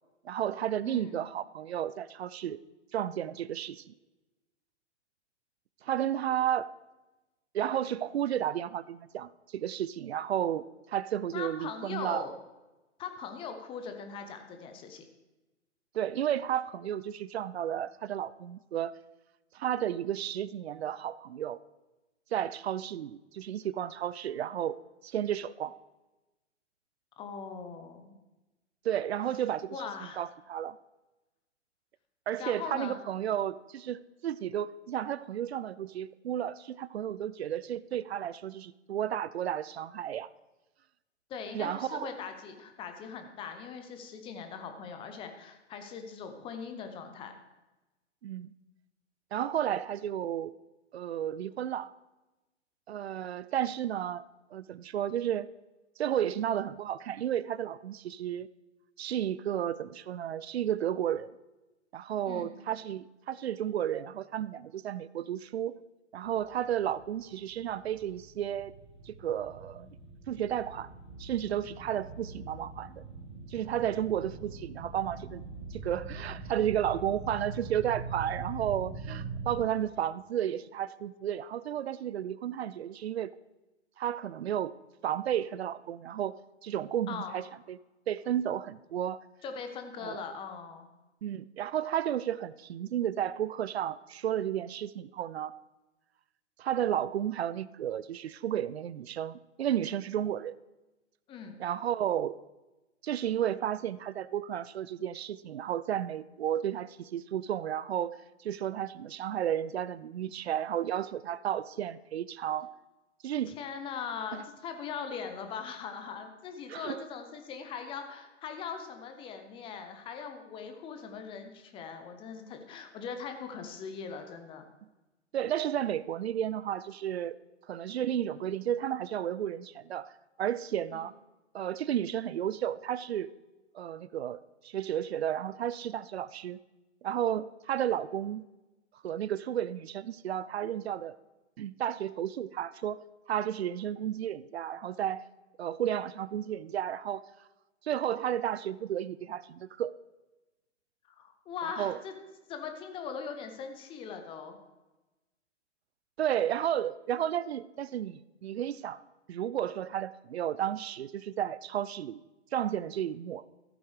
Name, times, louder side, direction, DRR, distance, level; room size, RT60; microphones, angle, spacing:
voice 1, 0.2-2.6 2.9-3.8 5.8-6.7 7.5-12.2 15.9-18.9 19.5-21.6 22.3-25.8 28.8-30.8 32.3-40.3 41.5-42.1 48.2-48.5 49.3-50.5 50.9-51.9 52.9-55.5 56.0-58.5 59.0-61.3 61.9-65.8 66.1-68.7 69.1-69.9 70.3-70.9 71.2-73.0 73.5-75.4 75.7-83.3 84.0-84.7 85.0-86.4 86.6-87.8 88.1-89.2 90.0-90.2 91.2-95.5 96.6-100.5 101.6-102.4 103.0-108.2 108.4-112.7 113.2-113.6 114.3-114.4 116.7-117.0 125.3-127.4 127.7-130.1 130.4-131.1 131.5-133.3 133.7-136.6 137.0-138.5 139.0-141.2 141.6-143.0 143.3-145.2 145.6-147.2 147.8-150.0 151.8-152.0 156.2-159.0 159.3-162.2 162.5-163.4, right 10 dB, 60° right, 18 dB, 0.5 m, -32 dB
voice 2, 0.9-1.2 11.3-12.4 13.0-15.0 27.2-28.1 29.7-30.2 32.4-33.0 41.3-47.3 62.3-62.5 87.1-87.4 89.4-90.9 101.3-101.6 113.5-124.6 130.9-131.0 151.0-152.1 152.5-154.6, left 6 dB, 15° left, 6 dB, 0.7 m, -40 dB
sound 1, 66.3-79.6, right 3 dB, 15° right, 1.1 m, -43 dB
14.5 x 8.6 x 3.3 m, 1.1 s
figure-of-eight pair, 125°, 36 cm